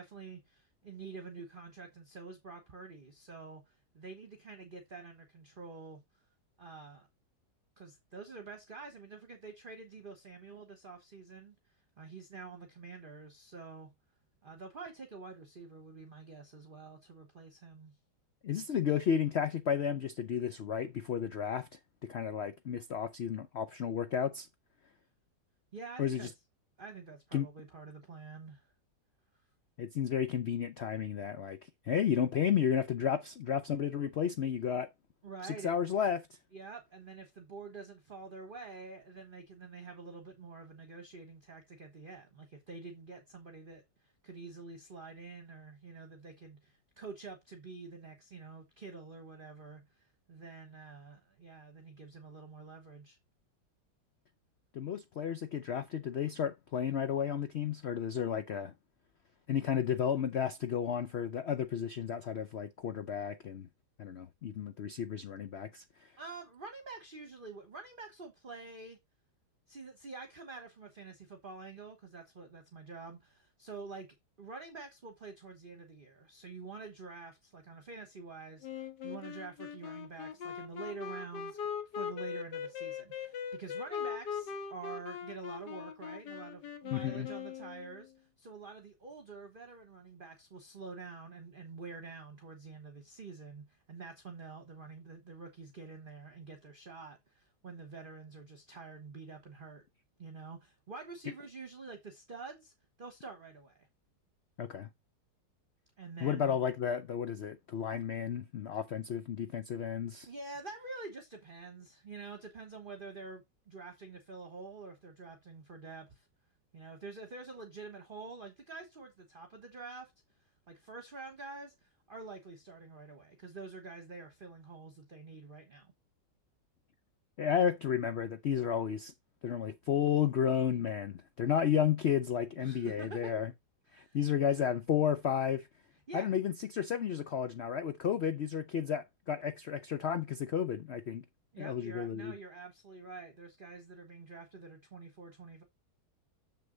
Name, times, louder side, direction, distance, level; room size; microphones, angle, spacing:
voice 1, 0.0-6.0 6.6-7.1 7.8-11.6 12.0-13.9 14.4-18.0 25.7-26.3 26.8-28.7 35.2-35.7 36.5-53.2 66.2-69.0 69.7-74.1 74.4-81.6 81.9-99.8 100.2-102.7 103.0-103.7 106.0-106.6 110.2-116.3 116.7-120.1 120.7-125.9 132.6-133.3 133.9-134.2 136.1-136.3 141.5-145.6, right 4 dB, 35° right, 1.2 m, -47 dB
voice 2, 18.4-21.7 22.0-24.5 26.0-26.3 27.3-27.5 29.8-34.9 35.4-36.3 54.7-58.7 59.5-63.7 64.0-66.1 86.9-87.3 104.6-104.9 106.2-110.3 127.4-129.1 129.4-133.5 133.9-135.7 136.1-141.2 141.6-142.3, left 8 dB, 90° left, 0.5 m, -32 dB
Wind instrument woodwind instrument, 78.6-88.1, left 7 dB, 70° left, 1.7 m, -41 dB
6.8 x 6.4 x 3.9 m
omnidirectional pair, 1.9 m